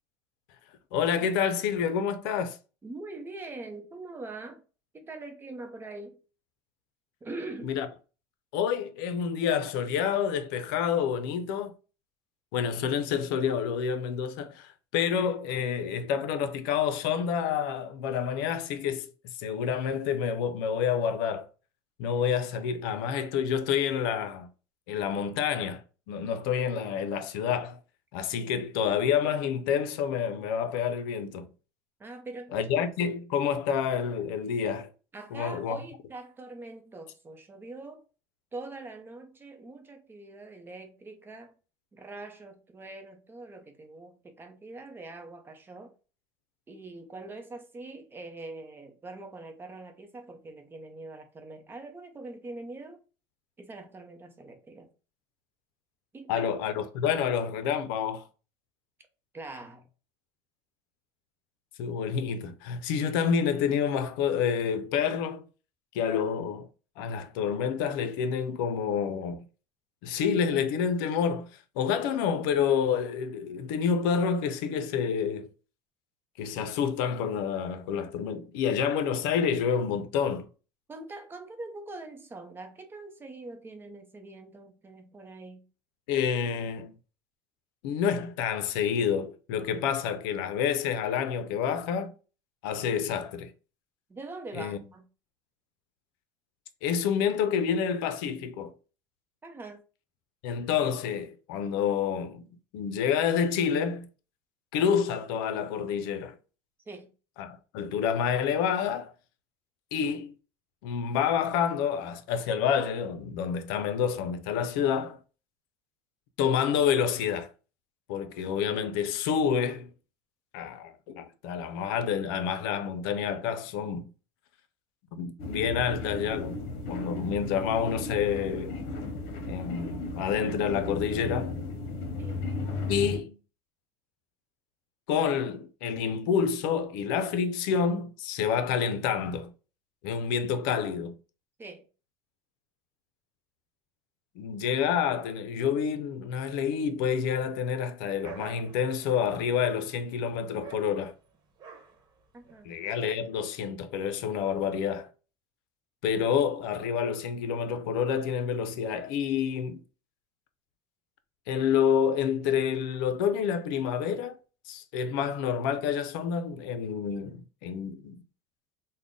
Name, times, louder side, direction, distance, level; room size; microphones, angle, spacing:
voice 1, 0.9-2.6 7.6-7.9 8.5-11.7 12.5-19.1 19.4-21.5 22.0-24.5 24.9-27.8 28.1-31.5 32.5-34.9 35.3-35.8 56.3-58.3 61.8-65.5 65.9-66.7 67.0-69.4 70.0-71.5 71.8-75.5 76.4-80.5 86.1-86.9 87.8-92.1 92.6-93.5 94.5-94.8 96.8-98.7 100.4-102.5 102.7-104.1 104.7-106.4 107.4-109.1 109.9-110.3 110.8-115.2 116.4-117.5 118.1-119.9 120.5-124.1 125.1-126.6 126.9-128.7 129.5-131.6 132.9-133.4 135.1-139.5 140.0-141.2 144.4-151.1 152.6-155.1 156.0-159.8 161.5-164.4 164.7-168.2, left 7 dB, 80° left, 0.5 m, -28 dB
voice 2, 2.8-4.6 4.9-6.2 7.2-7.8 32.0-32.8 35.1-38.0 38.5-41.5 41.9-45.9 46.7-53.0 53.6-54.9 56.1-56.5 59.3-59.9 80.9-85.7 94.1-95.1 99.4-99.8 106.9-107.1 132.2-132.4 141.6-141.9 152.3-152.7, right 2 dB, 20° right, 0.7 m, -43 dB
sound 1, 125.4-133.2, left 3 dB, 65° left, 0.9 m, -35 dB
sound 2, 148.0-153.1, right 6 dB, 40° right, 1.1 m, -49 dB
3.6 x 2.1 x 3.7 m
supercardioid pair, 120°, 11 cm